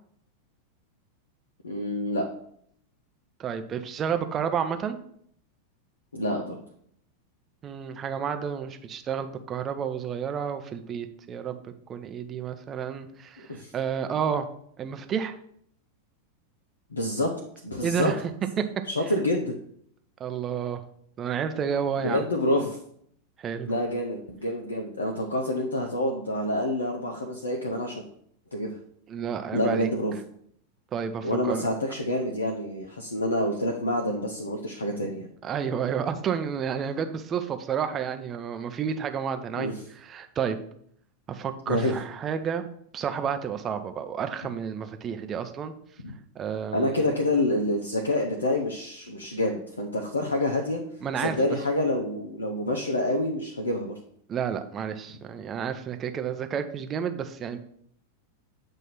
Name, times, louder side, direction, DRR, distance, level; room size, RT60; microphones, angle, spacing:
voice 1, 1.6-2.2 6.1-6.6 13.5-13.7 16.9-17.3 17.6-18.1 18.9-19.5 22.0-22.8 23.6-28.0 28.5-28.8 29.5-30.1 31.2-35.3 39.5-39.8 41.7-41.9 46.0-46.1 46.7-50.8 51.2-53.9, left 1 dB, 75° left, 2 dB, 0.7 m, -27 dB
voice 2, 3.4-5.0 7.6-14.5 14.8-15.4 17.8-18.1 18.6-18.7 20.2-20.8 21.2-22.2 23.4-23.7 29.1-29.9 30.9-31.6 35.4-40.6 41.3-42.7 42.9-45.7 46.4-47.1 51.0-51.4 54.3-57.6, right 7 dB, 25° right, 7 dB, 0.6 m, -30 dB
7.6 x 2.7 x 5.7 m, 0.67 s
figure-of-eight pair, 90°, 0 cm